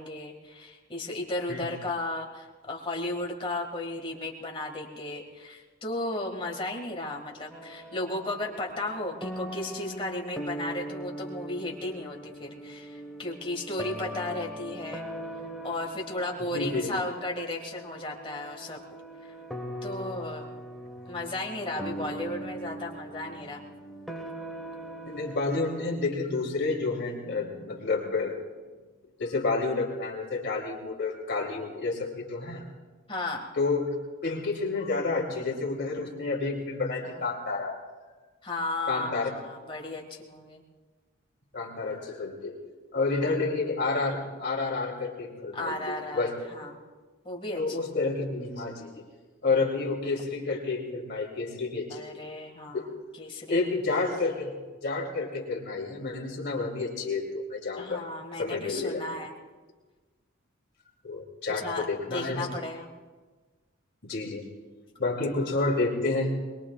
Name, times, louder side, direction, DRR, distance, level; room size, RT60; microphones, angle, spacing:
voice 1, 0.0-15.0 15.6-18.8 19.2-19.3 19.8-20.5 21.1-23.6 24.2-24.3 33.1-33.5 37.0-37.2 38.4-40.6 43.2-43.4 45.5-46.8 47.2-47.8 51.9-52.9 53.2-53.7 57.8-59.3 61.6-62.9, left 2 dB, 25° left, 0 dB, 2.0 m, -35 dB
sound 1, 7.5-25.9, right 1 dB, ahead, 1.2 m, -40 dB
voice 2, 16.4-16.9 25.1-28.3 29.2-32.6 33.6-33.9 34.2-37.8 38.9-39.3 41.5-42.6 42.9-46.3 47.5-49.0 49.4-52.0 52.7-52.9 53.5-54.5 54.8-58.0 58.4-59.1 61.0-62.5 64.0-64.4 65.0-66.3, left 3 dB, 55° left, -1 dB, 2.9 m, -30 dB
22.5 x 21.5 x 2.4 m, 1.3 s
head